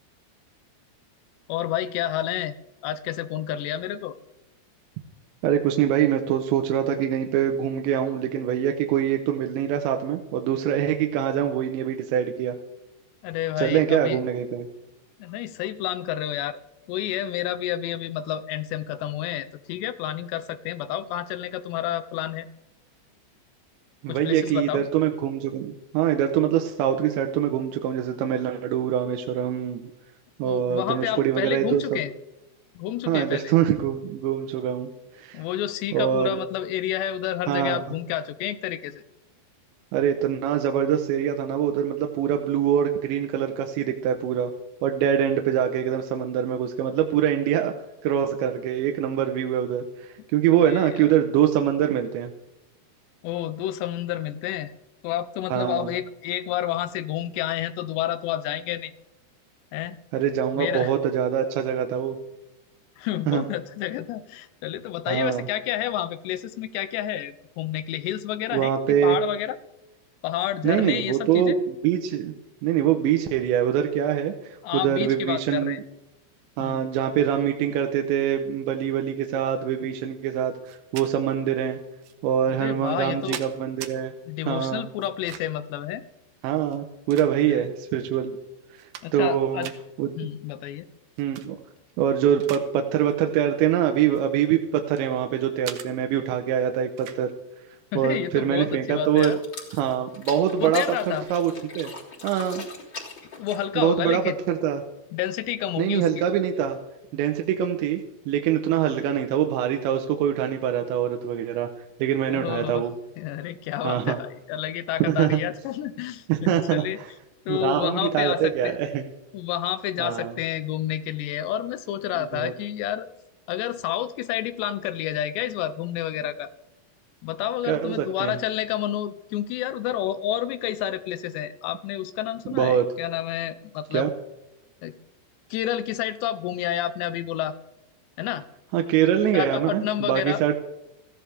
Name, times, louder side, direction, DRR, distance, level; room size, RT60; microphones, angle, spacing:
voice 1, 1.5-2.5 2.8-4.1 13.2-14.2 15.2-16.6 16.9-22.5 24.1-24.8 30.4-32.1 32.8-33.5 35.3-39.0 50.6-51.1 53.2-54.7 55.0-58.9 59.7-60.0 60.5-60.9 63.0-69.6 70.2-71.6 74.6-75.8 76.6-76.8 82.6-83.4 84.3-86.0 87.5-87.7 89.0-89.7 90.2-90.9 97.9-99.4 100.6-101.2 103.4-104.4 105.1-106.3 112.3-112.8 113.2-117.0 117.5-118.7 119.3-123.1 123.5-126.5 127.2-134.1 134.8-135.0 135.5-137.6 138.2-138.4 139.3-140.5, left 12 dB, 80° left, 13 dB, 2.8 m, -29 dB
voice 2, 5.4-12.6 13.6-14.7 24.0-29.9 30.4-32.0 33.1-35.4 35.9-36.4 37.5-37.8 39.9-44.5 44.8-47.7 48.0-52.3 55.5-55.9 60.1-62.2 63.3-63.5 65.1-65.5 68.5-69.2 70.6-72.3 72.6-75.8 76.6-81.8 82.2-84.1 84.5-84.9 86.4-88.3 88.7-89.7 90.0-90.1 91.2-91.6 92.0-97.3 97.9-99.3 99.7-101.9 102.2-102.7 103.8-104.8 105.8-106.8 107.1-108.0 108.3-111.7 112.0-112.9 113.8-114.2 115.0-115.4 116.3-117.1 117.5-119.0 120.0-120.4 122.3-122.5 127.6-128.4 132.5-132.9 133.9-134.1 138.7-140.5, right 10 dB, 90° right, 4 dB, 3.2 m, -24 dB
sound 1, 80.7-81.1 82.0-82.1 82.9-84.0 85.0-85.7 86.6-87.7 88.2-88.3 88.7-89.3 89.6-89.8 91.2-91.5 91.9-92.7 93.0-93.2 94.0-95.1 95.6-95.9 97.0-97.2, right 10 dB, 70° right, 2.5 m, -40 dB
sound 2, 99.0-103.9, left 3 dB, 25° left, 3.2 m, -41 dB
18.5 x 15.5 x 3.4 m, 0.94 s
omnidirectional pair, 5.2 m